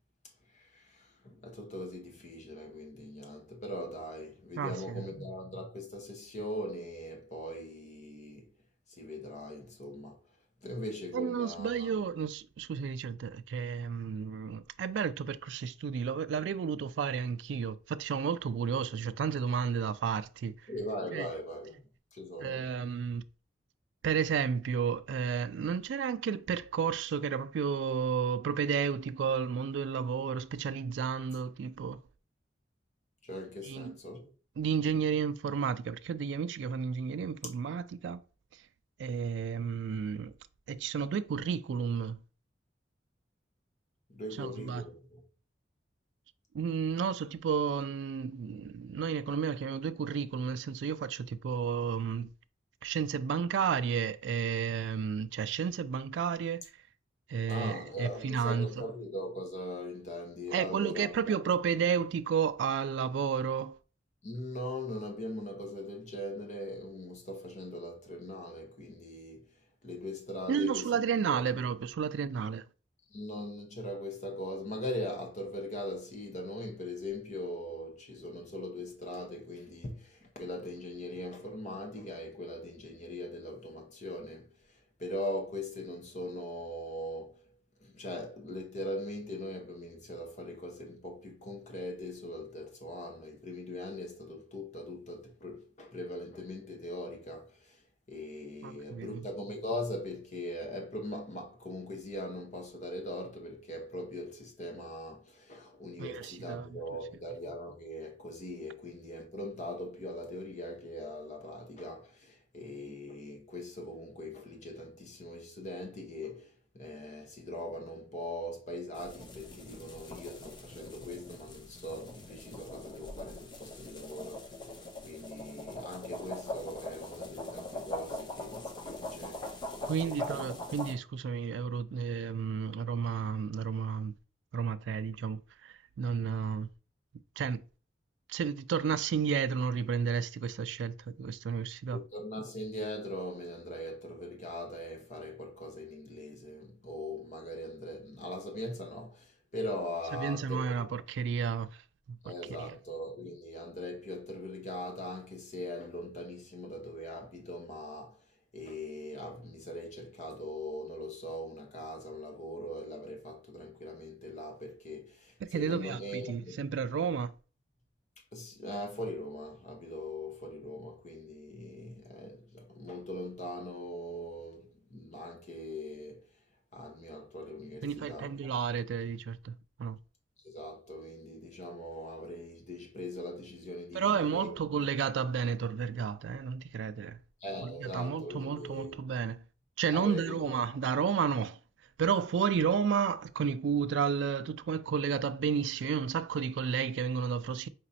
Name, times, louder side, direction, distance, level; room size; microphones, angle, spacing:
voice 1, 0.5-8.5 8.9-10.3 10.6-11.9 20.7-21.8 22.1-22.7 33.2-34.3 44.1-45.2 57.5-61.4 64.2-69.5 69.8-71.4 73.1-87.4 87.8-97.8 98.1-130.6 141.9-151.0 152.2-158.2 158.5-166.6 168.3-176.3 176.7-178.5 180.4-184.6 187.4-189.0 189.9-190.6, left 1 dB, 45° left, 1.1 m, -41 dB
voice 2, 4.6-5.0 11.1-20.5 21.1-21.3 22.4-23.2 24.0-32.0 33.7-33.9 34.6-38.2 39.0-40.3 40.7-42.2 44.4-44.8 46.5-52.3 52.8-56.6 57.3-58.7 60.5-63.8 70.5-72.6 98.6-99.2 106.0-106.7 129.9-134.1 134.5-136.7 137.4-137.6 138.3-142.0 150.1-151.7 152.1-152.2 152.6-152.8 165.4-167.3 177.8-180.0 183.9-187.2 187.6-189.4 189.8-191.6 192.0-197.7, right 7 dB, 85° right, 0.3 m, -32 dB
sound 1, 118.9-130.9, left 1 dB, 25° left, 0.6 m, -42 dB
5.1 x 3.0 x 2.7 m
head